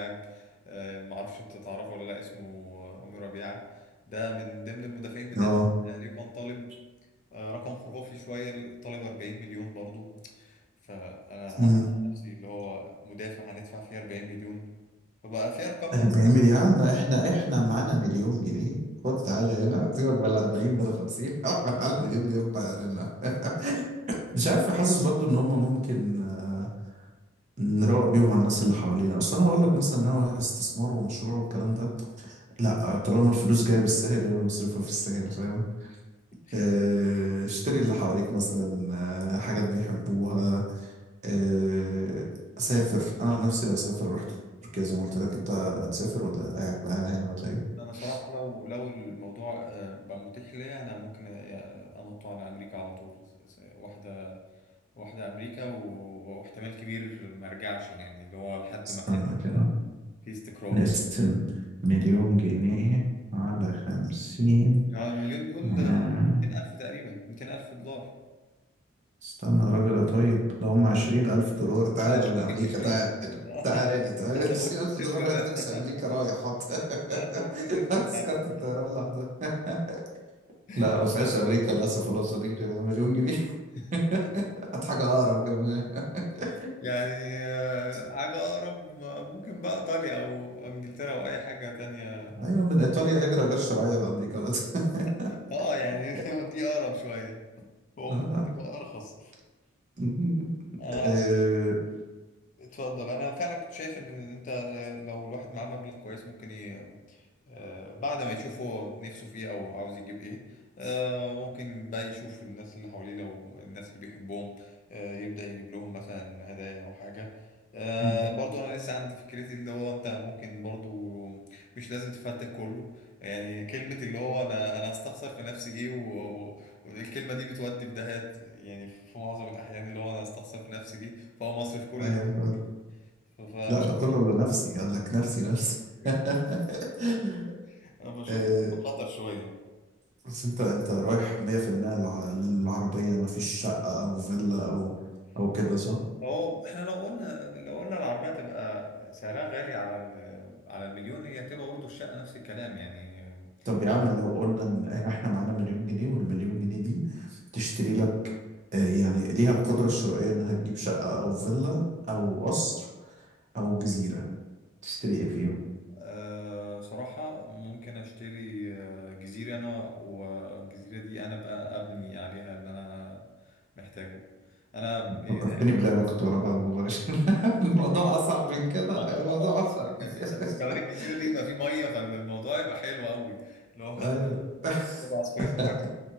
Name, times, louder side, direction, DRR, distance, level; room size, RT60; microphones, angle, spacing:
voice 1, 0.0-3.6 4.1-5.5 5.9-6.7 7.3-10.1 10.4-10.6 10.9-11.7 12.2-14.6 15.2-16.1 16.5-16.6 36.5-36.7 47.8-53.1 53.6-54.4 55.0-59.2 59.5-59.6 60.3-60.8 64.9-66.0 66.4-68.1 72.0-72.3 72.6-73.8 74.3-74.7 75.0-76.0 76.7-76.8 77.1-78.2 80.7-80.9 83.8-83.9 86.4-86.6 86.8-92.4 95.5-97.4 98.0-98.3 98.6-99.3 100.8-101.2 102.6-107.2 107.5-110.4 110.8-117.3 117.7-122.9 123.2-132.6 133.4-133.9 136.0-136.1 137.7-138.4 138.8-139.5 146.2-153.5 163.9-164.0 166.0-173.2 173.8-174.2 174.7-175.6 179.1-184.1 185.0-185.9, left 1 dB, 40° left, 1 dB, 0.3 m, -36 dB
voice 2, 5.3-5.7 11.6-11.9 15.9-18.8 19.0-26.7 27.6-31.9 32.2-35.9 36.5-40.9 41.2-42.3 42.6-44.4 44.7-47.6 47.9-48.2 58.9-59.7 60.7-61.4 61.8-63.0 63.3-64.8 65.6-66.5 69.2-73.4 73.6-80.0 80.8-83.5 83.9-86.5 92.4-95.3 98.1-98.5 100.0-100.5 101.0-101.8 118.0-118.2 132.0-132.5 133.7-135.8 136.0-137.5 138.3-138.7 140.2-144.9 145.4-146.0 153.7-157.3 157.5-158.1 158.7-162.9 163.5-164.3 164.8-165.6 175.4-179.6 180.2-180.5 181.0-181.1 184.0-184.4 184.6-185.0 185.6-185.9, right 1 dB, 40° right, -1 dB, 0.6 m, -26 dB
2.8 x 2.4 x 2.6 m, 1.2 s
head